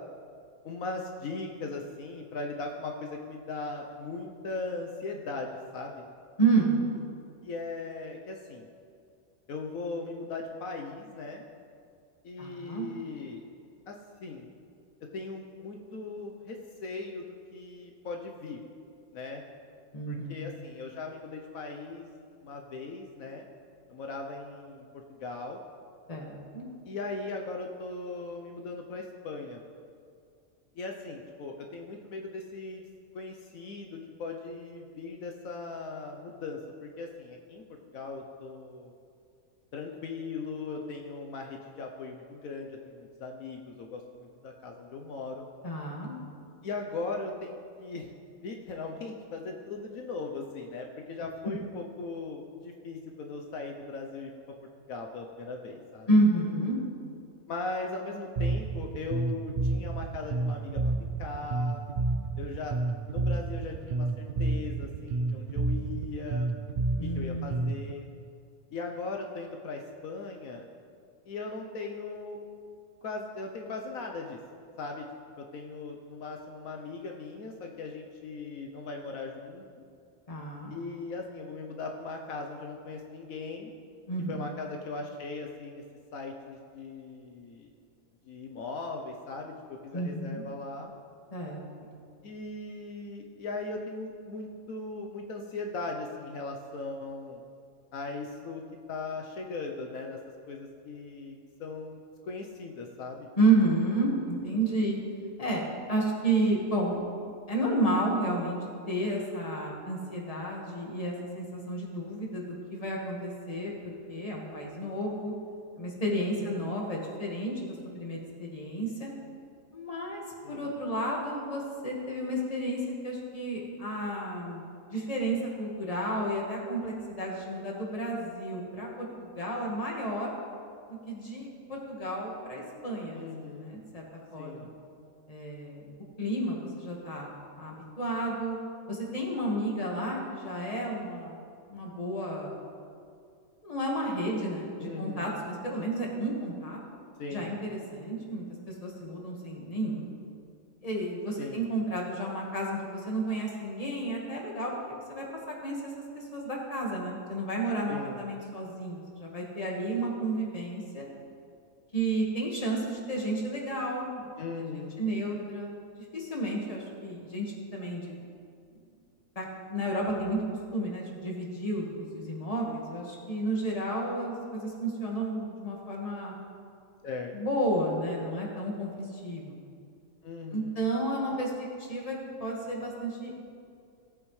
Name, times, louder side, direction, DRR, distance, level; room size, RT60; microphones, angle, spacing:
voice 1, 0.6-6.1 7.4-8.7 9.5-11.4 12.2-13.4 13.9-14.0 14.2-14.5 15.1-18.6 19.1-19.4 20.1-22.1 22.4-23.5 23.9-24.8 25.1-25.6 26.8-29.6 30.7-32.9 33.1-37.6 37.9-38.9 39.7-45.4 46.6-48.1 48.4-54.3 54.9-56.1 57.5-60.8 61.2-61.8 62.4-62.8 63.1-66.5 67.0-68.1 68.7-70.7 71.3-72.4 73.0-74.4 74.8-75.1 75.4-79.8 80.7-83.7 84.3-85.8 86.1-87.7 88.3-90.9 92.2-97.4 97.9-98.6 98.9-100.2 100.5-103.3 116.4-116.7 120.4-120.7 133.1-133.8 134.4-134.7 144.8-145.5 147.2-147.6 151.4-151.6 157.9-158.2 164.4-165.0 177.0-177.3 180.2-180.8, left 3 dB, 75° left, 2 dB, 1.2 m, -39 dB
voice 2, 6.4-6.8 12.4-12.9 19.9-20.4 26.1-26.7 45.6-46.2 51.4-51.6 56.1-56.8 67.0-67.7 80.3-80.7 84.1-84.5 89.9-90.4 91.3-92.0 103.4-105.0 105.4-105.6 105.9-108.6 108.9-113.7 114.1-115.3 115.8-119.1 119.7-130.3 130.9-134.0 134.3-134.7 135.3-135.9 136.2-137.3 137.6-138.6 138.9-141.4 141.7-142.5 143.6-146.8 147.3-150.0 150.8-155.2 155.6-161.1 161.9-164.3 164.7-165.8 166.1-168.2 169.3-170.4 170.7-176.3 177.3-179.6 180.5-183.4, right 1 dB, 25° left, -2 dB, 1.7 m, -31 dB
Bass guitar, 58.4-67.9, right 3 dB, 80° right, 0.4 m, -30 dB
17.0 x 8.6 x 3.2 m, 2.3 s
omnidirectional pair, 1.5 m